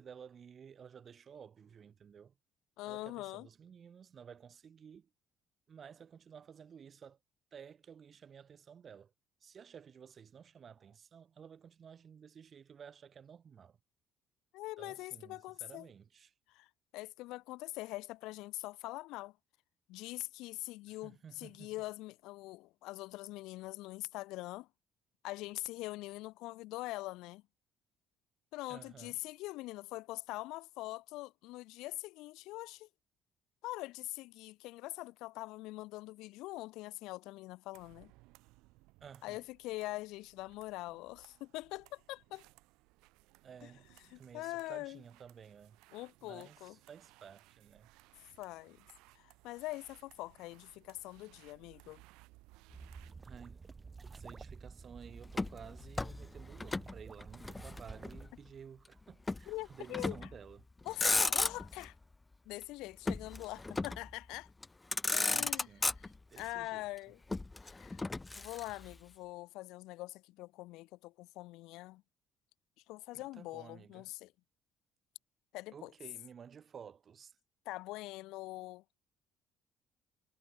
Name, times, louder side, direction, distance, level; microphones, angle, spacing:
voice 1, 0.0-2.3 2.8-5.1 5.7-7.2 7.5-9.1 9.4-13.8 14.8-16.3 20.9-21.7 28.7-29.2 39.0-39.5 43.4-45.8 46.2-47.9 53.2-53.7 54.1-60.7 65.1-65.9 66.3-66.9 73.1-74.0 75.7-77.4, right 7 dB, 45° right, 2.6 m, -54 dB
voice 2, 2.8-3.5 14.5-15.9 16.5-19.4 19.9-24.7 25.2-27.4 28.5-32.9 33.6-38.1 39.2-42.4 43.6-43.7 44.1-45.0 45.9-46.8 48.4-48.8 49.2-52.0 59.5-60.2 60.9-61.9 62.5-64.5 65.1-65.7 66.0-67.2 67.6-68.0 68.3-72.0 72.9-74.3 75.5-75.9 77.7-79.0, left 19 dB, 85° left, 2.0 m, -43 dB
sound 1, 37.7-53.1, right 22 dB, 90° right, 4.9 m, -63 dB
sound 2, 52.7-58.3, right 4 dB, 30° right, 0.8 m, -51 dB
Motor vehicle (road), 55.3-56.9 57.2-58.3 59.3-59.5 59.9-60.4 60.8-61.9 63.1-64.1 64.6-64.7 64.9-66.4 67.3-68.9, left 3 dB, 15° left, 0.6 m, -34 dB
cardioid pair, 95°, 0 cm